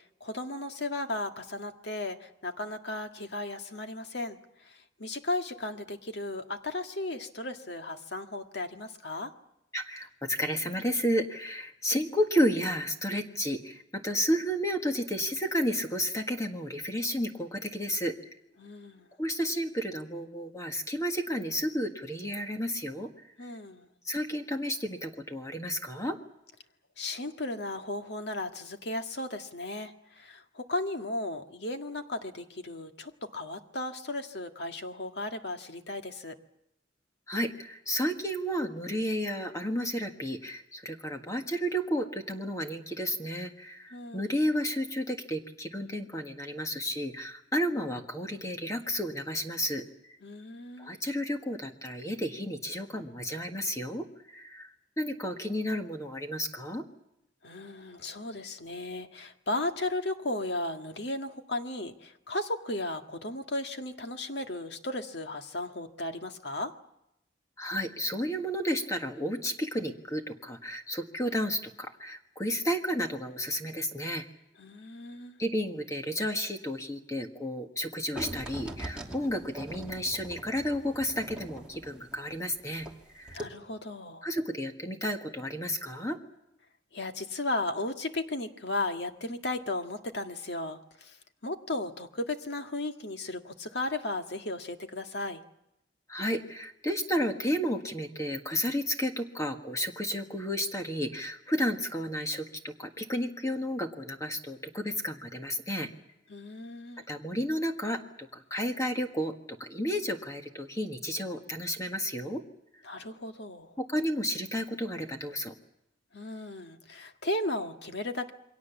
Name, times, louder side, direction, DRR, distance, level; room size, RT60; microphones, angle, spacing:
voice 1, 0.2-9.3 18.6-19.1 23.4-23.9 27.0-36.4 43.9-44.4 50.2-51.0 57.4-66.7 74.6-75.4 83.3-84.3 86.9-91.2 91.4-95.4 106.3-107.0 112.8-113.8 116.1-118.3, left 2 dB, 60° left, 6 dB, 1.8 m, -35 dB
voice 2, 9.7-18.1 19.2-23.1 24.0-26.2 37.3-49.8 50.8-56.8 67.6-74.3 75.4-82.9 83.1-83.4 84.2-86.2 96.1-105.9 107.1-112.4 113.8-115.5, equal, 15° left, 4 dB, 1.6 m, -32 dB
sound 1, 78.1-83.0 83.3-83.4, right 1 dB, 5° right, 2.5 m, -41 dB
28.5 x 23.0 x 7.2 m, 0.84 s
head